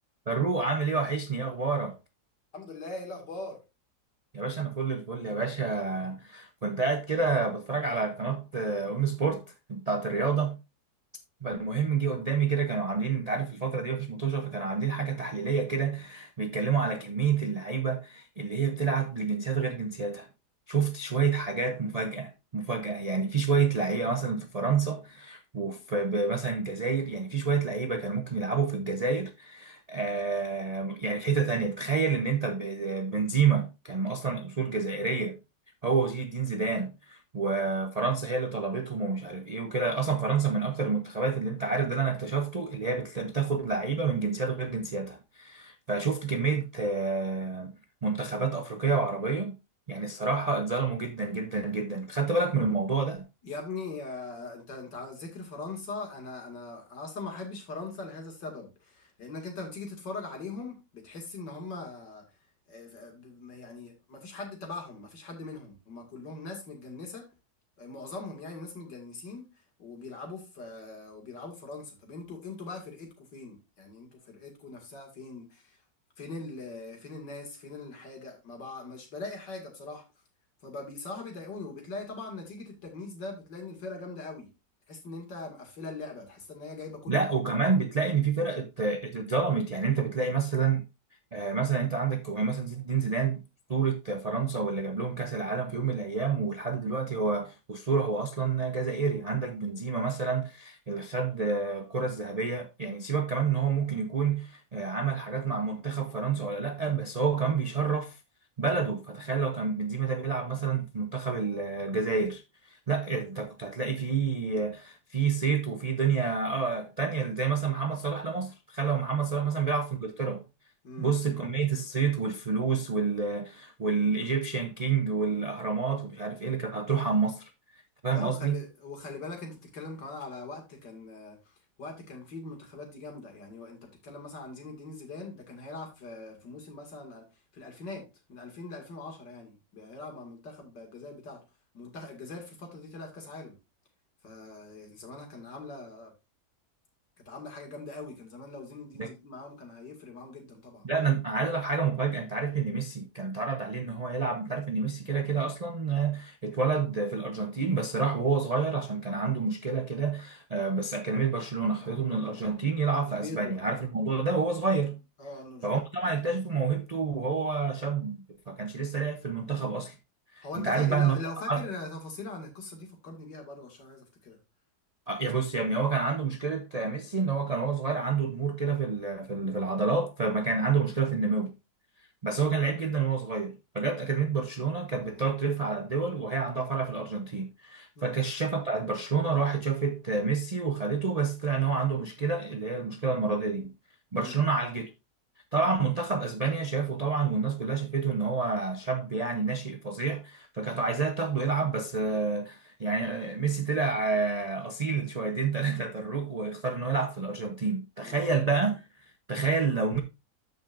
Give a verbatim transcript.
فاروق عامل ايه؟ وحشني، ايه اخبارك؟ الحمد لله. ايه الاخبار؟ يا باشا انا فل الفل يا باشا. كنت قاعد كده بتفرج على قناه آه، اون سبورت بتاعت الرياضه. فالمهم جه قدامي كده، كانوا عاملين، انت عارف الفتره دي مفيش مطوشه، فكانوا عاملين حاجه تحليليه كده. بيتكلموا على كميه اللعيبه اللي هي بتلعب لجنسيات غير جنسياتها. شفت شويه حاجات مفاجاه مفاجاه، يعني في شويه لعيبه مثلا في فرنسا وفي ب- مثلا الجزائر، يعني في شويه لعيبه كانوا ممكن يلعبوا في الجزائر. آه يعني في حتة تانية، تخيل ان انت ب- بنزيما كان اصلا اصول جزائرية، هو وزين الدين زيدان، وفرنسا هي اللي طلبتهم ومش عارف ايه وكده. اصلا فرنسا من اكتر المنتخبات اللي انت عارف، ده اللي انا اكتشفته، اللي هي بت- بتاخد لعيبة من جنسيات غير جنسياتها. فشفت كمية آه منتخبات افريقية وعربية، يعني الصراحة اتظلموا جدا جدا جدا. خدت بالك من الموضوع ده؟ يا ابني، آه، انت انت على ذكر فرنسا، انا انا اصلا ما احبش فرنسا لهذا السبب. لانك انت بتيجي تتفرج عليهم بتحس ان هم آه، آه، ب- يعني ما فيش حد تبعهم، ما فيش حد منهم، هم كلهم ناس متجنسة. آه، معظمهم يعني ناس متجنسين. وبيلعبوا في آه، وبيلعبوا في فرنسا. طب انتوا انتوا بقى فرقتكوا فين؟ يعني انتوا فرقتكوا نفسها فين؟ فين ال فين الناس؟ فين الحاجة؟ ما بع... مش بلاقي حاجة بصراحة. فبقى بيصراحة بيضايقوني. وبتلاقي طبعا نتيجة التجنيس ده بتلاقي ان الفرقة جامدة قوي. تحس ان انت مقفلة اللعبة، تحس ان هي جايبة كل لا، وكمان بتلاقي ان في فرق ات- ات- اتظلمت. يعني انت بتلاقي مثلا آه، مثلا انت عندك مثلا زين الدين زيدان، اسطوره فرنسا واللي جاب لهم كاس العالم في يوم من الايام، ولحد دلوقتي هو اسطوره، هو اصلا جزائري. عندك بنزيما مثلا اللي خد آه، الكره الذهبيه. يعني سيبك كمان ان هو ممكن يكون آه، عمل حاجات مع منتخب فرنسا ولا لا، بس هو كمان بيشرف بلده. فتخيل لو كان بنزيما ده بيلعب مثلا في منتخب الجزائر، لا انت كنت هتلاقي فيه في صيت وفي دنيا اه تانية، زي مثلا محمد صلاح لمصر. تخيل لو محمد صلاح مثلا بيلعب في انجلترا، امم بص كمية الصيت والفلوس وال والايجيبشن كينج والاهرامات ومش عارف ايه اللي كانت هتروح عن مصر. أنت فاهم لا، قصدي؟ وخلي وخلي بالك انت بتتكلم كمان على وقت كان وقت كان فيه المنتخبات دي جامده. يعني انت بتتكلم مثلا عن زين الدين زيدان، ده كان هيلعب في في موسم مثلا في الالفينات من ألفين ل ألفين وعشرة، يعني هيلعب مع منتخب الجزائر بتاعته. منتخب الجزائر في الفتره دي طلعت كاس عالم. فزمانها كان عامله كانت عامله حاجه جامده قوي. كان زمان لو زين الدين زيدان معاهم كان هيفرق معاهم جدا طبعا. لا انا عايز اقول لك حاجه مفاجاه. انت عارف ان ميسي كان اتعرض عليه ان هو يلعب؟ انت عارف ان ميسي كده كده اصلا آه، اتولد في الارجنتين، بس راح وهو صغير عشان كان عنده مشكله كده. آه، بس اكاديميه برشلونه خدته من الارجنتين يلعب في زافيير، اسبانيا. عارف الموضوع ده وهو صغير. اه انا مش فهم فاكر. طبعا اكتشفوا موهبته وهو شاب، فكانش لسه لاعب في المنتخب اصلا. هو انت انت فا... بقى ان لو هو لو فاكر تفاصيل عن القصه دي فكرني بيها برضه عشان عايز افتكرها. آه، يا بص يا ابني، هو كان عنده مشكله. آه، ميسي ان هو كان وهو صغير عنده ضمور كده في ال- في ال- في العضلات، فما كان عنده مشكله في النمو. بس هو كان لعيب جدا وهو صغير، فجت اكاديميه برشلونه كانت بتقعد تلف على الدول، وهي عندها فرع في الارجنتين. مم. فالكشافه بتاعت برشلونه راحت شافت ميسي وخدته، بس طلع ان هو عنده مشكله، اللي هي المشكله المرضيه دي. مم. برشلونه عالجته. طبعا منتخب اسبانيا شافه طبعا، والناس كلها شافته ان هو شاب يعني ناشئ فظيع، فكانت عايزاه تاخده يلعب. بس آه، يعني آه، ميسي طلع آه، اصيل شويتين ثلاثه طروق، واختار انه يلعب في الارجنتين. تخيل مم. بقى، تخيل لو ميسي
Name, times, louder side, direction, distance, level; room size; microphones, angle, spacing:
voice 1, 0.3-2.0 4.3-9.4 9.7-10.6 11.4-20.3 20.7-35.4 35.8-47.7 48.0-49.6 49.9-53.3 87.1-90.9 91.3-93.4 93.7-108.2 108.6-120.4 121.0-127.5 128.0-128.6 149.0-149.1 150.8-165.0 165.6-170.0 170.3-171.2 171.5-171.6 175.1-181.5 182.2-193.7 194.1-194.9 195.5-210.0, right 5 dB, 55° right, 0.4 m, -29 dB
voice 2, 2.5-3.6 53.4-62.3 62.7-67.3 67.8-75.8 76.2-80.0 80.6-84.5 84.9-87.5 119.4-119.7 120.8-121.4 128.1-137.3 137.5-141.4 141.7-143.6 144.2-146.1 147.2-150.9 163.0-163.6 165.2-166.1 170.4-174.4 185.1-185.2 188.0-188.2 194.1-194.5 195.6-195.7 208.0-208.4, left 3 dB, 85° left, 2.8 m, -41 dB
13.5 x 5.3 x 2.5 m
omnidirectional pair, 1.8 m